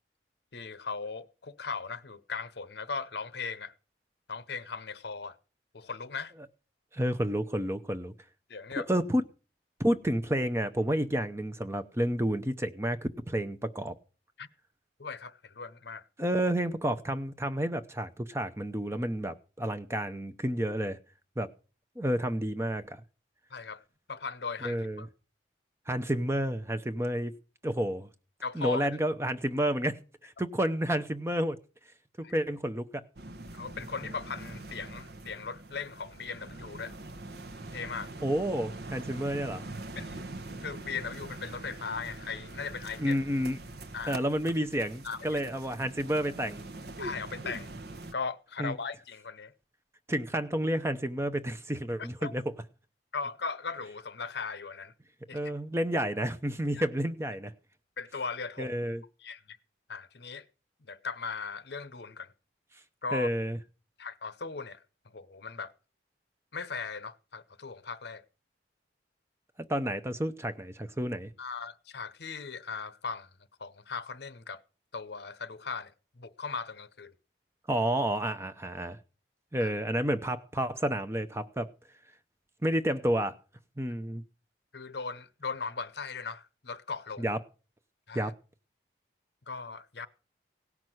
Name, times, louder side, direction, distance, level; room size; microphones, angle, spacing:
voice 1, 0.5-3.7 4.3-5.4 5.7-6.3 8.5-8.9 14.4-14.5 15.0-16.0 23.5-23.8 24.1-25.1 28.4-28.9 32.2-32.3 33.5-37.0 37.7-38.1 40.0-40.2 40.6-43.2 43.9-44.2 45.0-45.4 47.0-47.7 48.1-49.5 52.0-52.3 53.1-54.9 55.3-55.4 56.7-56.9 58.0-58.7 59.2-59.6 59.9-60.5 60.8-62.3 63.0-63.3 64.0-64.8 65.1-65.7 66.5-68.2 71.4-73.3 73.6-74.6 74.9-77.1 79.6-79.7 84.7-87.3 88.1-88.3 89.5-90.1, left 5 dB, 60° left, 0.8 m, -38 dB
voice 2, 6.9-8.1 8.8-9.2 9.8-13.9 16.2-21.0 21.4-21.5 22.0-23.0 24.6-25.0 25.9-27.3 27.6-28.1 28.5-30.0 30.2-31.6 32.3-32.9 38.2-39.7 43.0-43.6 44.1-46.7 48.6-48.8 50.1-52.4 55.3-57.5 58.6-59.0 63.1-63.6 69.7-71.3 77.7-79.0 79.5-81.7 82.6-83.3 83.8-84.2 87.2-87.4 88.1-88.3, right 1 dB, 15° right, 0.7 m, -30 dB
sound 1, 33.2-48.1, right 2 dB, 55° right, 0.9 m, -43 dB
17.5 x 6.0 x 7.8 m
head